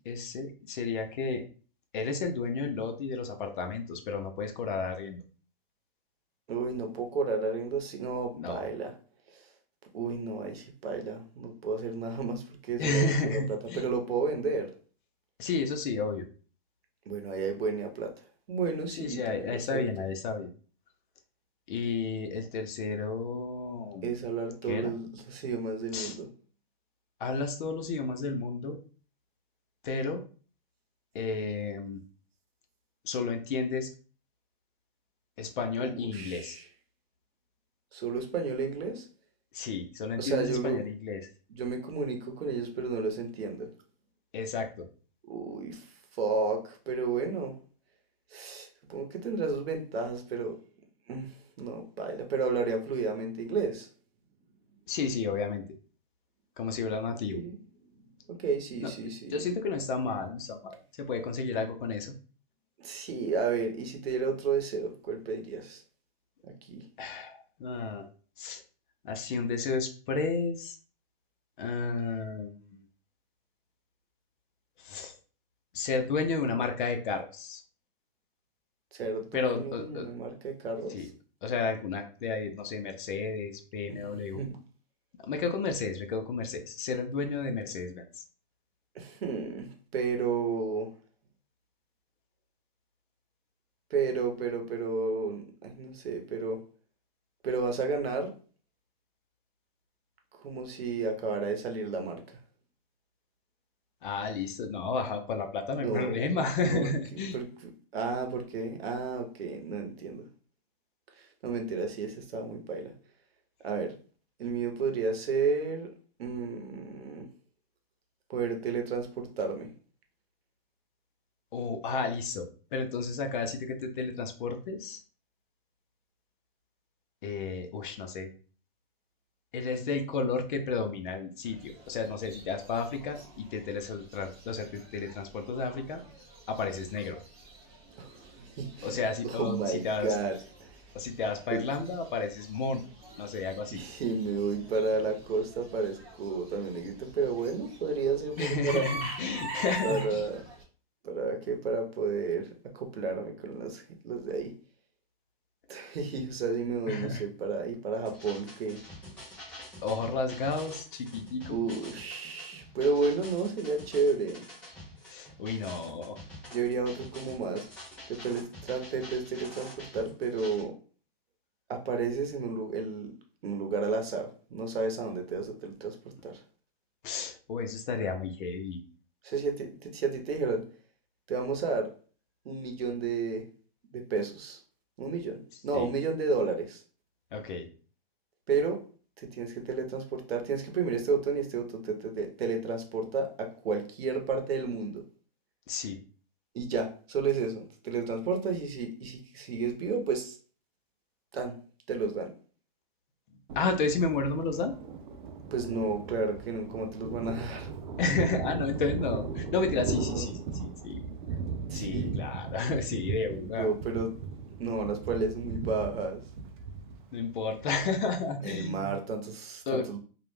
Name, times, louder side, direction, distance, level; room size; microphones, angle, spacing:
voice 1, 0.1-1.4 1.9-5.2 8.3-8.7 12.8-13.8 15.4-16.3 19.0-20.5 21.7-24.1 24.7-24.9 25.9-26.2 27.2-28.8 29.8-30.2 31.1-32.0 33.0-33.9 35.4-36.6 39.5-41.2 44.3-44.9 54.9-55.7 56.6-57.4 58.8-58.9 59.3-62.1 67.0-68.1 68.4-68.6 69.0-70.8 71.6-72.6 74.8-75.2 75.7-77.6 79.3-80.1 80.9-81.1 81.4-84.5 85.2-88.0 104.0-107.4 121.5-125.0 127.2-128.3 129.5-136.0 136.5-137.2 138.8-140.1 140.9-142.8 143.2-143.8 148.4-150.2 156.9-157.2 159.8-161.6 165.1-166.2 177.0-178.8 185.7-185.9 187.3-187.7 195.7-196.0 203.5-204.7 208.0-211.0 211.7-213.7 217.1-218.9 219.7-219.9, left 4 dB, 55° left, 0.5 m, -32 dB
voice 2, 6.5-8.9 9.3-9.4 9.9-14.7 17.1-18.1 18.5-20.1 24.0-26.3 35.8-36.6 37.9-39.1 40.2-40.9 41.5-43.7 45.3-47.5 48.3-50.6 51.1-53.9 57.3-57.6 58.3-59.5 62.8-65.8 66.4-66.8 79.0-81.1 83.9-84.6 88.9-90.9 93.9-96.6 97.4-98.3 100.4-102.4 105.7-106.2 106.6-106.9 107.3-107.5 107.9-110.3 111.2-112.9 113.6-114.0 114.4-115.9 116.2-117.3 118.3-119.7 138.0-139.0 139.2-140.8 141.5-141.7 143.7-148.9 149.8-150.4 151.0-154.5 155.7-158.8 161.5-164.4 166.5-167.7 168.1-170.7 171.7-173.1 173.4-176.0 176.2-176.4 179.2-180.7 181.3-181.9 182.4-183.4 183.9-184.6 185.0-186.8 188.5-188.8 189.2-195.0 196.5-200.4 201.3-201.6 201.9-202.3 205.5-207.7 210.1-210.4 211.7-212.2 213.6-214.1 214.6-216.2 218.4-220.0, right 4 dB, 85° right, 0.8 m, -32 dB
Chicken rooster / Bird, 131.4-150.6, right 1 dB, 30° right, 0.8 m, -46 dB
sound 1, 158.0-170.6, left 1 dB, 5° left, 0.4 m, -47 dB
Thunder, 203.5-218.3, right 5 dB, 55° right, 0.4 m, -37 dB
2.3 x 2.1 x 3.1 m
hypercardioid pair, 155°, 30 cm